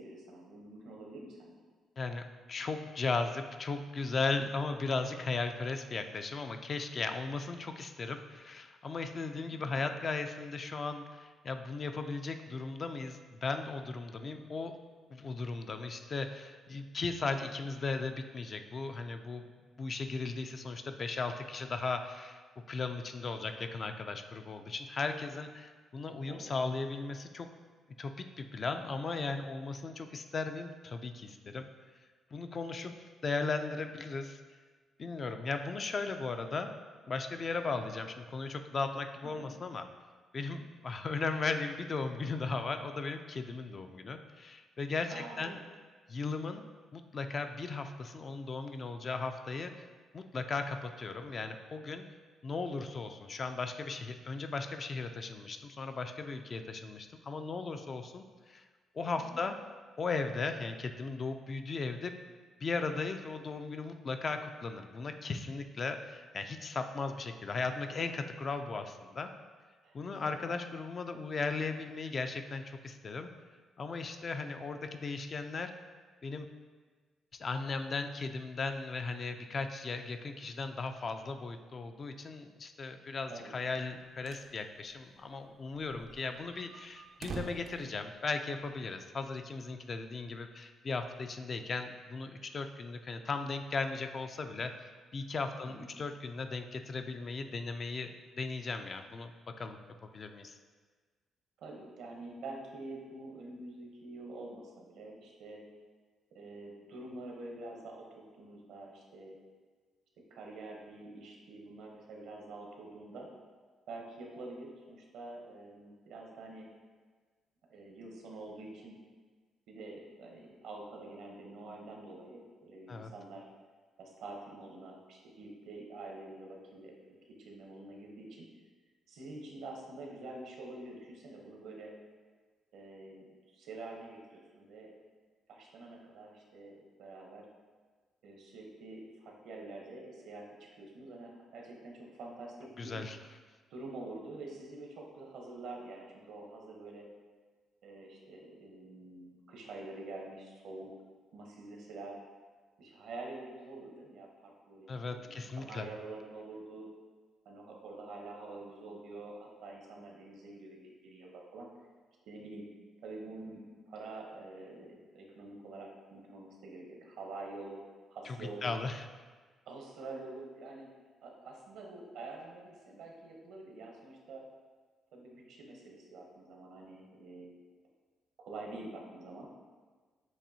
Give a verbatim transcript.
Sana bu mümkün olabilir mi sence? Yani, çok cazip, çok güzel ama birazcık hayalperest bir yaklaşım ama keşke, ya, olmasını çok isterim ama, işte, dediğim gibi hayat gayesinde şu an, ya, bunu yapabilecek durumda mıyız? Ben o durumda mıyım? O o durumda mı? İşte, y ki sadece ikimizde de bitmeyecek bu. Hani, bu bu işe girildiyse sonuçta beş altı kişi daha bu planın içinde olacak, yakın arkadaş grubu olduğu için. Herkesin buna uyum Doğru. sağlayabilmesi çok ütopik bir plan ama, yani, olmasını çok ister miyim? Tabii ki isterim. Bunu konuşup değerlendirebiliriz. Bilmiyorum. Ya, bunu şöyle bu arada, başka bir yere bağlayacağım. Şimdi konuyu çok dağıtmak gibi Hı hı. olmasın ama benim önem verdiğim bir doğum günü daha var. O da benim kedimin doğum günü ve gerçekten A! yılımın mutlaka bir haftasını onun doğum günü olacağı haftayı mutlaka kapatıyorum. Yani o gün ne olursa olsun, şu an başka bir şehir önce başka bir şehire taşınmıştım, sonra başka bir ülkeye taşınmıştım ama ne olursa olsun o Hı hı. hafta o evde, yani kedimin doğup büyüdüğü evde bir aradayız ve o doğum günü mutlaka kutlanır. Buna kesinlikle, yani, hiç sapmaz bir şekilde hayatımdaki en katı kural bu aslında. Bunu arkadaş grubuma da uyarlayabilmeyi gerçekten çok isterim ama, işte, hani, oradaki değişkenler benim, işte, annemden, kedimden ve, hani, birkaç ya yakın kişiden daha fazla boyutta olduğu için, işte, birazcık Evet. hayalperest bir yaklaşım ama umuyorum ki ya, bunu bir gündeme getireceğim. Belki yapabiliriz. Hazır ikimizinki de dediğin gibi bir hafta içindeyken bunu üç dört günlük, hani, tam denk gelmeyecek olsa bile bir iki Hı haftanın hı. üç dört gününe denk getirebilmeyi, denemeyi deneyeceğim ya. Bunu bakalım yapabilir miyiz? Tabii, yani, belki bu önümüzdeki yıl olmasa bile, işte, eee, durumlara böyle biraz daha oturttuğumuzda, işte işte, kariyerdi, işti, bunlar mesela biraz daha oturduğunda belki yapılabilir. Sonuçta, emm, biraz da, hani, eee, yıl sonu olduğu için bir de, hani, Avrupa'da genelde Noel'den dolayı, böyle, bir Evet. insanlar biraz tatil moduna, işte, birlikte aileleriyle vakille vakit geçirme moduna girdiği için sizin için de aslında güzel bir şey olabilir. Düşünsene bunu, böyle, eee, seri hâline getiriyorsun ve yaşlanana kadar, işte, beraber, eee, sürekli farklı yerlerde seyahate çıkıyorsunuz. Hani, gerçekten çok Çok fantastik bir güzel. durum olurdu ve sizi böyle çok da hazırlardı, yani. Çünkü o hazır, böyle, eee, işte, emm, kış ayları gelmiş, soğuk ama siz mesela iş hayalleriniz olurdu değil mi? Ya, farklı, böyle, işte, Evet, eee, kesinlikle. Kanarya Adaları'nda olurdu. Hani, o orada hâlâ hava güzel oluyor. Hatta insanlar denize gidiyor ye yeni yılda falan. İşte, ne bileyim, tabii bunun para, eee, ekonomik olarak mümkün olması da gerekiyor. Hawaii olur, Çok Asya olur, iddialı. Avustralya olur. Yani, a aslında bu ayarlama bilse belki yapılabilir. Yani, sonuçta tabii bütçe meselesi baktığın zaman, hani, eee, kolay değil baktığın zaman.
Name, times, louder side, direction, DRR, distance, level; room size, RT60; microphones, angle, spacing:
voice 1, 0.0-1.5 9.5-9.8 26.2-26.5 39.2-39.5 45.1-45.6 59.2-59.4 69.8-70.4 83.3-83.6 95.6-95.9 101.6-105.6 106.3-109.4 110.3-113.3 113.9-116.7 117.7-119.0 119.7-123.4 124.0-126.9 127.4-128.5 129.1-131.9 132.7-134.9 135.5-137.5 138.2-140.5 140.8-143.0 143.7-147.1 147.8-151.0 151.3-152.2 152.8-156.9 157.4-161.7 162.3-162.7 163.0-167.8 168.1-168.7 169.7-170.9 171.2-174.5 175.1-177.6 178.4-179.5, right 2 dB, 80° right, 0 dB, 0.8 m, -47 dB
voice 2, 2.0-14.8 15.1-19.5 19.8-22.4 22.7-27.5 28.0-31.7 32.3-32.9 33.2-34.4 35.0-36.7 37.1-39.9 40.3-45.6 46.1-46.6 46.9-49.9 50.1-52.1 52.4-58.6 58.9-59.5 60.0-62.2 62.6-69.3 69.9-73.3 73.8-75.7 76.2-76.5 77.4-100.6 122.9-123.1 142.8-143.2 154.9-155.9 168.3-168.4 168.6-169.1, left 4 dB, 40° left, 7 dB, 0.3 m, -37 dB
sound 1, 84.1-84.5 84.8-84.9 85.2-85.3 85.7-88.7, right 4 dB, 55° right, 0.4 m, -46 dB
7.0 x 2.7 x 2.7 m, 1.4 s
cardioid pair, 90°, 0 cm